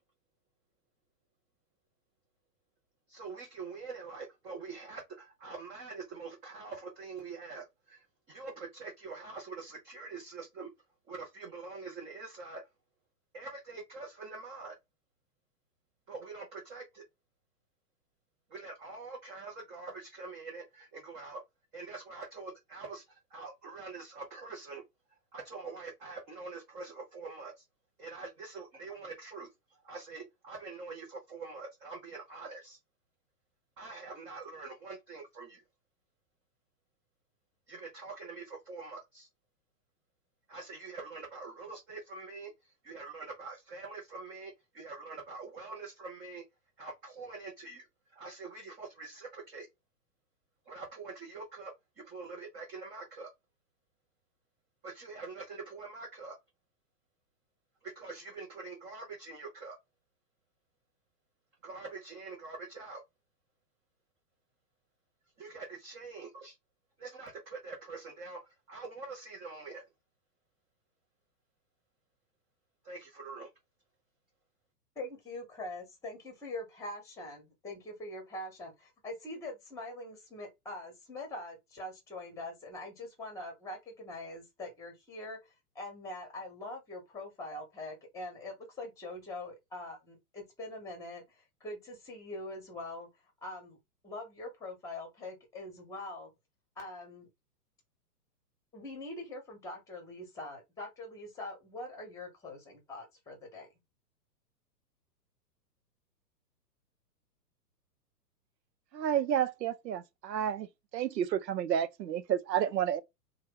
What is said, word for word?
So we can win in life, but we have to, our mind is the most powerful thing we have. You'll protect your house with a security system with a few belongings in the inside. Everything comes from the mind, but we don't protect it. We let all kinds of garbage come in and go out, and that's why I told, I was out around this uh, person. I told my wife, I have known this person for four months, and I this is, they wanted truth. I say, I've been knowing you for four months, and I'm being honest. I have not learned one thing from you. You've been talking to me for four months. I said, you have learned about real estate from me. You have learned about family from me. You have learned about wellness from me. I'm pouring into you. I said, we're supposed to reciprocate. When I pour into your cup, you pour a little bit back into my cup. But you have nothing to pour in my cup because you've been putting garbage in your cup. Garbage in, garbage out. You got to change. Let's not to put that person down. I want to see them win. Thank you for the room. Thank you, Chris. Thank you for your passion. Thank you for your passion. I see that Smiling Smith, uh, Smita just joined us, and I just want to recognize that you're here and that I love your profile pic. And it looks like JoJo. Um, it's been a minute. Good to see you as well. Um, love your profile pic as well. Um, we need to hear from Doctor Lisa. Doctor Lisa, what are your closing thoughts for the day? Hi, yes, yes, yes. I thank you for coming back to me because I didn't want to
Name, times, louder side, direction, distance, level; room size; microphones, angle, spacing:
voice 1, 3.1-10.7 11.1-12.6 13.3-14.7 16.1-17.0 18.5-21.4 21.7-24.8 25.1-27.6 28.0-32.8 33.8-35.6 37.7-39.3 40.5-46.4 46.8-49.7 50.7-53.3 54.8-56.4 57.8-59.8 61.6-63.0 65.4-66.6 67.0-69.9 72.8-73.5, right 4 dB, 15° right, 0.5 m, -45 dB
voice 2, 74.9-93.1 93.4-93.8 94.0-96.3 96.8-97.3 98.7-103.7, left 2 dB, 5° left, 1.0 m, -43 dB
voice 3, 108.9-110.7 110.9-113.0, right 9 dB, 85° right, 0.7 m, -30 dB
2.8 x 2.3 x 3.5 m
hypercardioid pair, 130°, 49 cm